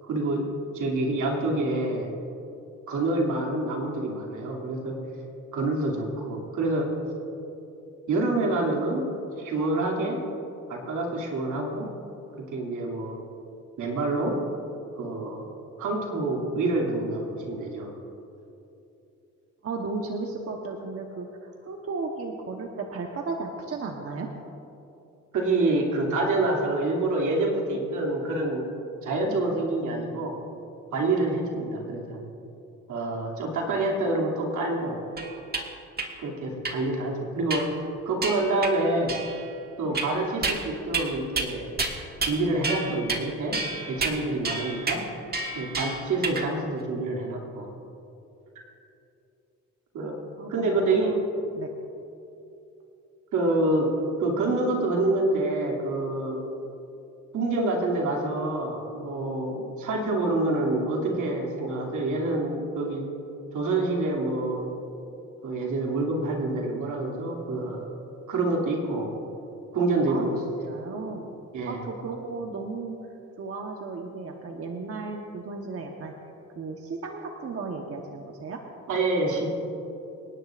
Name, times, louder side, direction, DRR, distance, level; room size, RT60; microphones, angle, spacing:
voice 1, 0.0-2.1 2.9-5.0 5.5-7.0 8.1-9.1 9.4-10.2 10.7-11.9 12.3-13.2 13.8-14.4 15.0-15.5 15.8-17.9 25.3-28.7 29.0-30.4 30.9-32.2 32.9-35.0 36.2-37.8 38.0-39.2 39.8-41.8 42.2-43.6 43.9-45.0 45.5-47.7 49.9-50.2 50.5-51.1 53.3-56.4 57.3-63.1 63.5-64.7 65.4-67.9 68.3-69.1 69.7-70.5 71.5-71.8 78.9-79.5, right 2 dB, 75° right, -1 dB, 2.8 m, -27 dB
voice 2, 19.6-24.3 39.8-40.0 50.4-51.2 51.5-51.7 70.1-70.3 70.7-71.3 71.6-73.0 73.4-76.1 76.6-78.6, right 4 dB, 50° right, 1 dB, 1.2 m, -34 dB
stan banging keginea, 35.2-35.6 36.0-36.1 36.6-36.8 37.5-37.8 38.2-38.7 39.1-39.5 39.9-40.6 40.9-41.1 41.4-41.5 41.8-42.4 42.6-43.2 43.5-46.5, right 3 dB, 30° right, 1.5 m, -30 dB
26.0 x 10.5 x 2.6 m, 2.8 s
cardioid pair, 90°, 30 cm